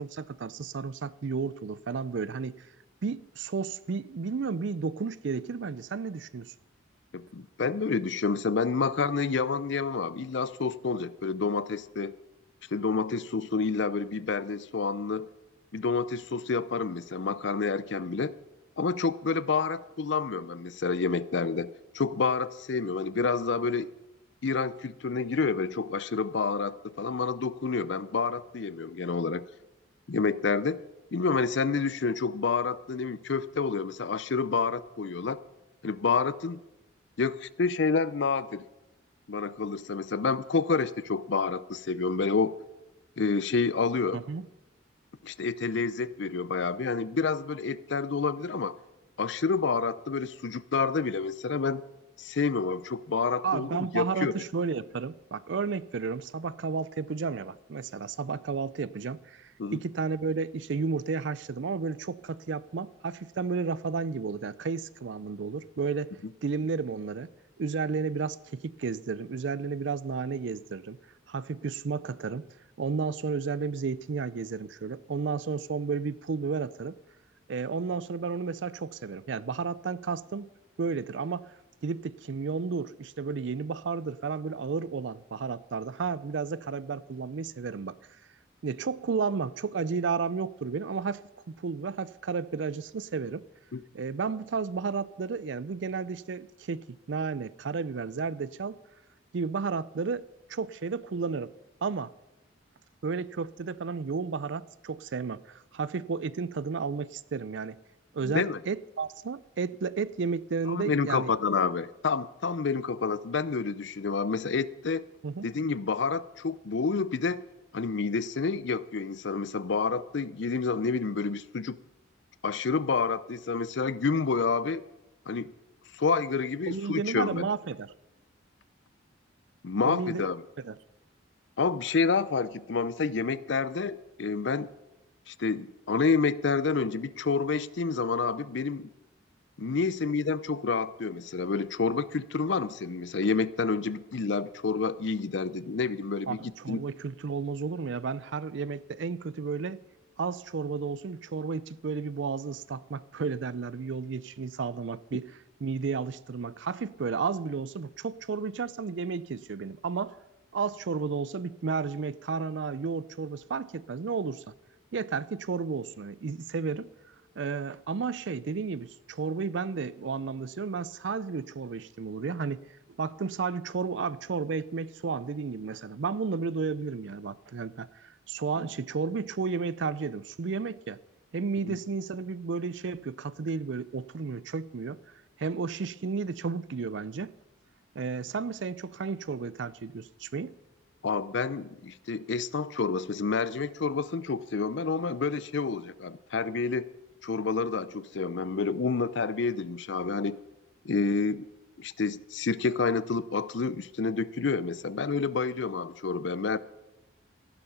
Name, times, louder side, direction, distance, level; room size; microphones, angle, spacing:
voice 1, 0.0-2.7 3.0-6.5 44.1-44.4 53.4-66.1 66.4-67.3 67.6-71.0 71.3-72.5 72.8-76.9 77.5-80.5 80.8-81.5 81.8-87.9 88.6-91.2 91.5-93.4 93.9-98.8 99.3-100.2 100.5-101.5 101.8-102.1 103.0-107.8 108.1-111.3 115.2-115.5 126.7-127.9 129.8-130.3 130.6-130.8 146.3-149.8 150.2-160.2 160.5-164.4 164.9-166.9 167.4-172.6 173.0-181.0 181.3-185.0 185.4-187.3 188.0-190.5, right 5 dB, 70° right, 0.4 m, -32 dB
voice 2, 7.1-12.1 12.7-15.3 15.7-18.3 18.8-23.9 24.4-29.5 30.1-30.8 31.1-35.4 35.8-36.6 37.2-38.6 39.3-42.6 43.2-44.2 45.2-48.7 49.2-51.8 52.2-54.3 59.6-59.8 93.7-93.8 108.2-108.6 110.7-115.0 115.4-117.4 117.7-121.8 122.4-124.8 125.3-125.5 125.9-127.5 129.6-130.4 131.6-134.7 135.3-138.9 139.6-146.8 181.6-181.8 191.0-196.8 197.2-200.4 200.8-201.5 201.8-206.6, left 4 dB, 70° left, 0.5 m, -29 dB
14.5 x 11.5 x 5.6 m
head